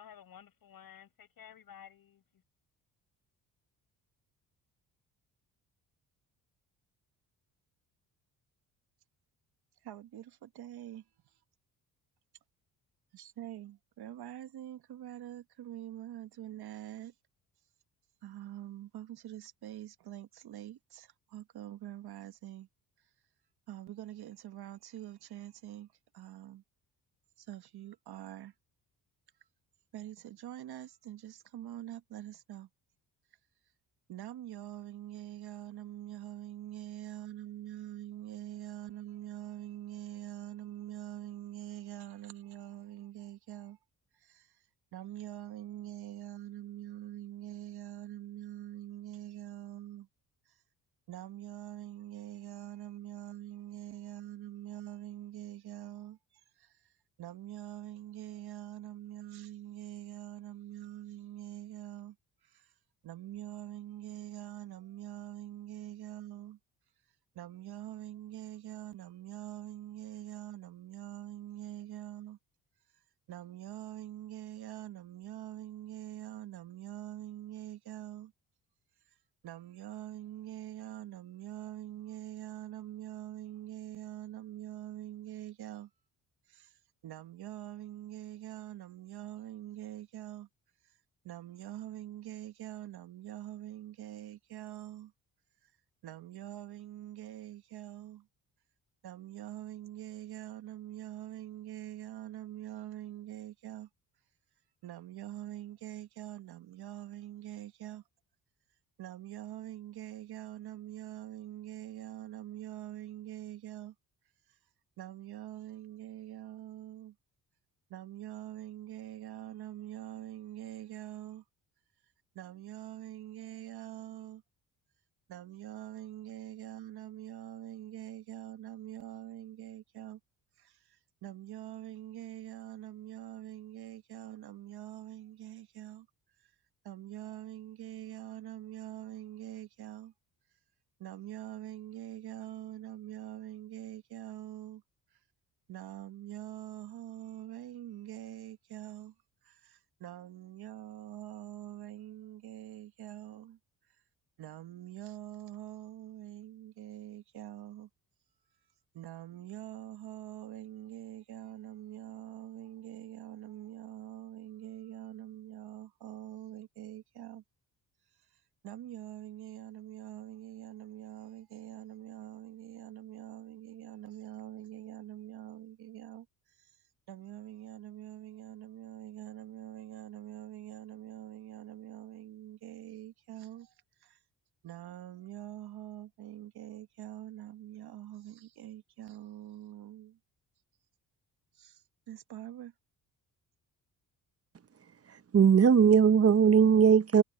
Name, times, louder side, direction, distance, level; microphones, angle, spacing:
voice 1, 0.0-2.4, left 9 dB, 60° left, 6.1 m, -53 dB
voice 2, 9.8-11.0 13.1-17.1 18.2-22.7 23.7-25.9 26.1-26.6 27.4-28.5 29.9-32.7 34.1-43.8 44.2-44.5 44.9-50.1 51.1-56.2 56.6-56.7 57.2-62.1 62.4-62.7 63.0-66.6 67.3-72.4 73.3-78.3 79.4-85.9 86.5-86.7 87.0-90.5 91.2-95.1 96.0-98.3 99.0-103.9 104.8-108.0 109.0-113.9 115.0-117.1 117.9-121.4 122.3-124.4 125.3-130.2 130.6-136.1 136.8-140.1 141.0-144.8 145.7-149.1 149.4-153.6 154.4-157.9 158.9-167.4 168.6-176.3 176.6-176.7 177.1-183.7 184.0-184.2 184.6-190.2 191.5-192.7, right 13 dB, 70° right, 1.6 m, -44 dB
voice 3, 195.3-197.2, right 7 dB, 35° right, 1.0 m, -20 dB
cardioid pair, 80°, 40 cm